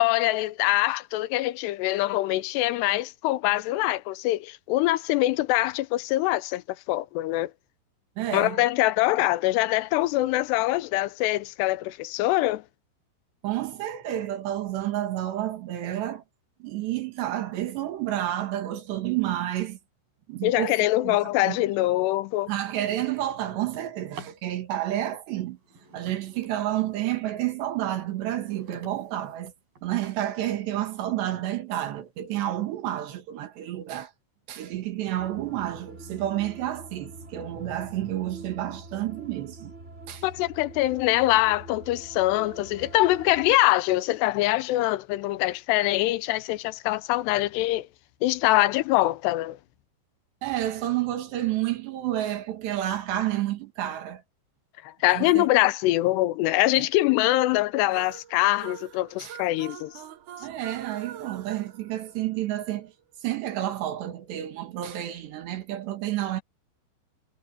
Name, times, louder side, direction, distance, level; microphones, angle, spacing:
voice 1, 0.0-6.6 6.9-7.5 8.3-12.6 20.4-22.5 40.2-47.9 48.2-49.6 54.8-59.9, left 17 dB, 85° left, 2.4 m, -24 dB
voice 2, 8.2-8.6 13.4-16.2 16.6-19.8 20.3-20.8 21.0-21.6 22.5-25.6 25.9-29.5 29.8-34.1 34.5-39.7 40.1-40.2 50.4-54.2 55.1-55.5 56.8-56.9 59.2-59.4 60.4-62.9 63.2-66.4, right 13 dB, 65° right, 3.8 m, -30 dB
Drawer open or close, 21.8-22.0 22.5-24.5 25.5-27.1 27.7-30.1 30.8-30.9 31.3-31.4 31.8-32.2, right 3 dB, 45° right, 8.8 m, -49 dB
sound 1, 35.2-43.5, right 2 dB, 15° right, 4.0 m, -45 dB
sound 2, 57.9-62.6, right 10 dB, 80° right, 1.8 m, -44 dB
omnidirectional pair, 5.7 m